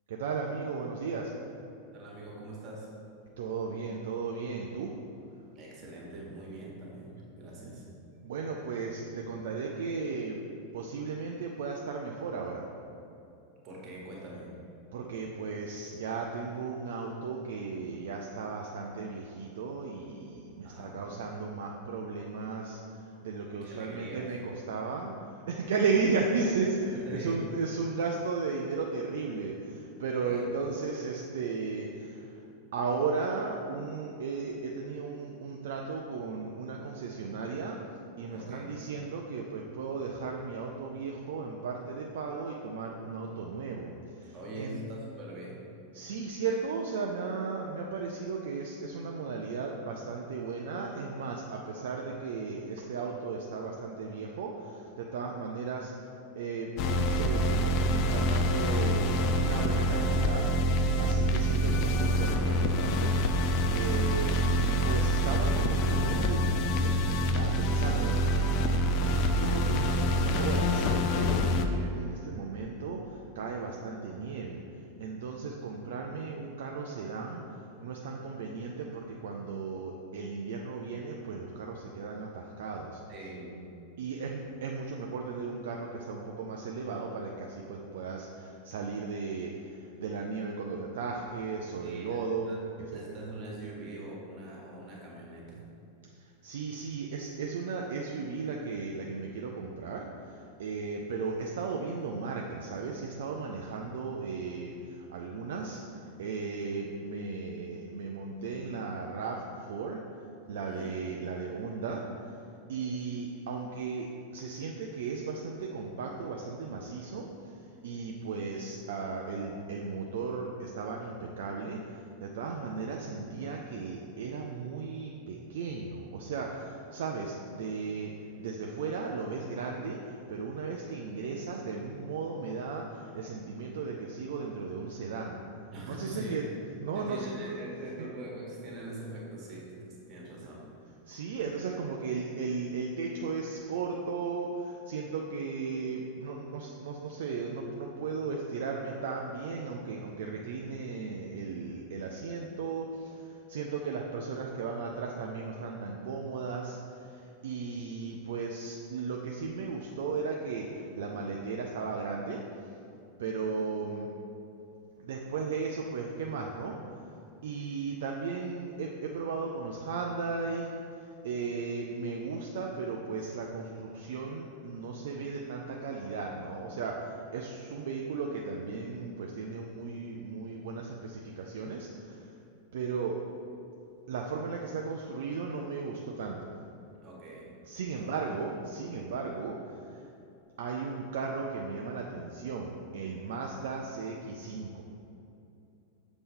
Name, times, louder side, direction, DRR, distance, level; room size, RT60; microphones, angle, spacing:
voice 1, 0.1-1.3 3.4-5.0 8.2-10.4 10.7-12.7 14.9-32.4 32.7-37.8 38.2-44.8 45.9-55.9 56.4-68.4 69.0-83.0 84.0-93.0 96.0-110.0 110.5-112.0 112.7-135.4 135.9-136.5 136.8-137.6 138.0-138.1 141.1-162.4 163.2-164.1 165.0-167.0 167.4-182.4 182.7-183.2 184.1-186.4 187.7-190.0 190.6-194.8, right 4 dB, 60° right, 0 dB, 0.4 m, -35 dB
voice 2, 1.9-2.9 5.5-7.9 13.6-14.5 20.6-21.0 23.6-24.2 27.1-27.4 30.2-30.4 38.3-38.7 44.3-45.6 83.1-83.6 91.8-92.6 92.9-95.6 110.6-110.9 135.7-136.4 136.9-140.6 187.0-187.5 187.9-188.1, right 1 dB, 35° right, -3 dB, 1.5 m, -43 dB
sound 1, 56.8-71.7, equal, 40° left, 0.4 m, -26 dB
6.8 x 3.9 x 3.6 m, 2.7 s
figure-of-eight pair, 90°, 0 cm